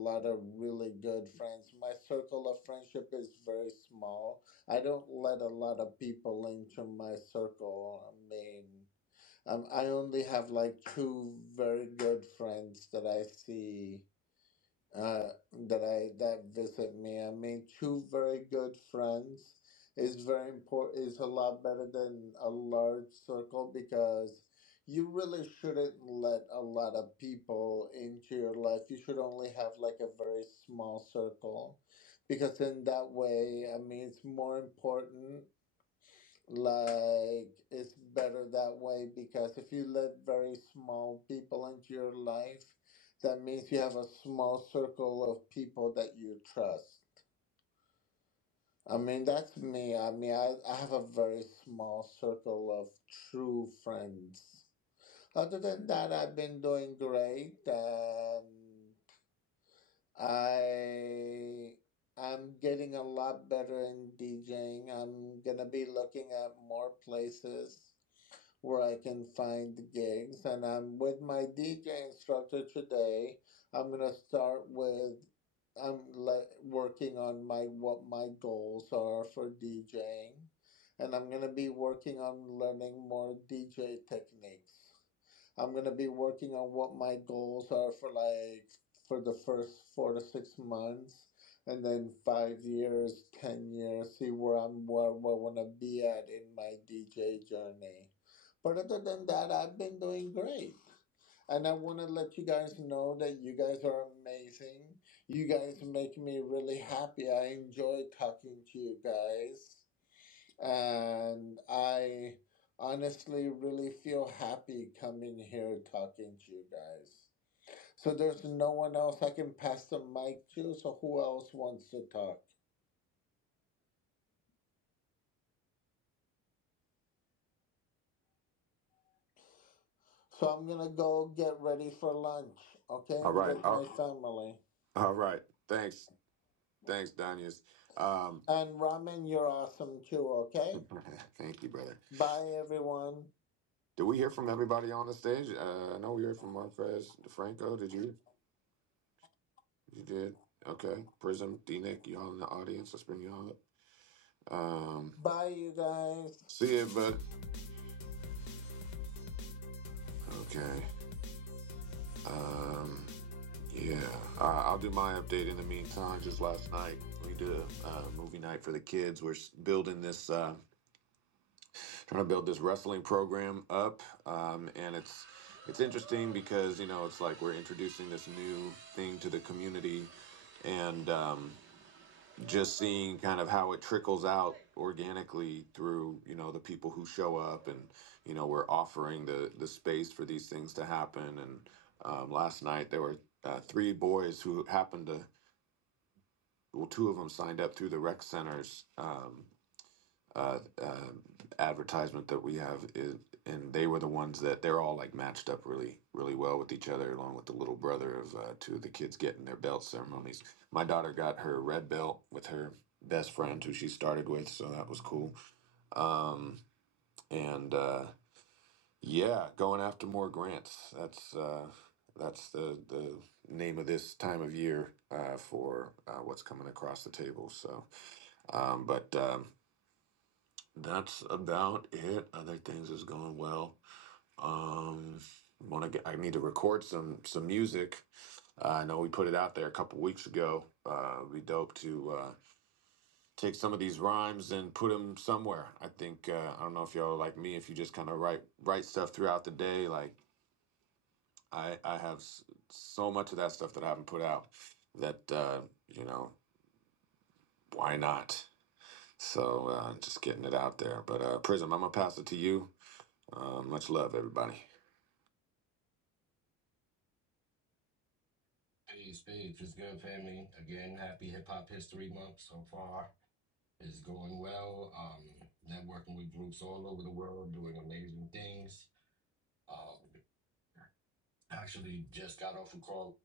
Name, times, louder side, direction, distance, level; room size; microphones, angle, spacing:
voice 1, 0.0-8.8 9.2-14.0 14.9-24.4 24.9-35.5 36.1-42.6 43.2-47.0 48.9-54.6 55.0-58.9 60.2-61.7 62.2-67.8 68.3-75.2 75.8-80.5 81.0-84.6 85.3-88.6 89.1-101.0 101.5-109.7 110.2-112.4 112.8-117.1 117.7-122.4 130.3-134.6 138.5-140.8 142.1-143.3 146.4-146.5 155.2-156.4, left 7 dB, 30° left, 0.5 m, -37 dB
voice 2, 133.2-133.8 134.9-136.1 136.9-138.4 140.7-142.2 144.0-148.1 149.9-150.4 150.6-153.6 154.5-155.2 156.5-157.3 160.2-160.9 162.2-163.1 163.7-170.6 171.7-181.6 182.4-195.3 196.7-199.5 200.3-201.2 201.6-203.2 203.5-215.5 215.9-216.6 217.3-218.1 219.0-221.9 222.2-229.5 230.8-242.4 243.4-250.1 251.5-252.4 252.7-256.3 257.7-258.5 258.8-263.0 263.3-264.8, right 11 dB, 75° right, 0.6 m, -37 dB
sound 1, 156.6-168.7, left 3 dB, 70° left, 0.7 m, -43 dB
sound 2, 173.7-192.6, right 7 dB, 40° right, 0.7 m, -56 dB
voice 3, 268.9-273.1 273.8-279.0 279.7-280.0 280.7-280.9 281.5-283.1, right 1 dB, 15° right, 1.2 m, -47 dB
4.7 x 2.1 x 3.0 m
cardioid pair, 160°, 31 cm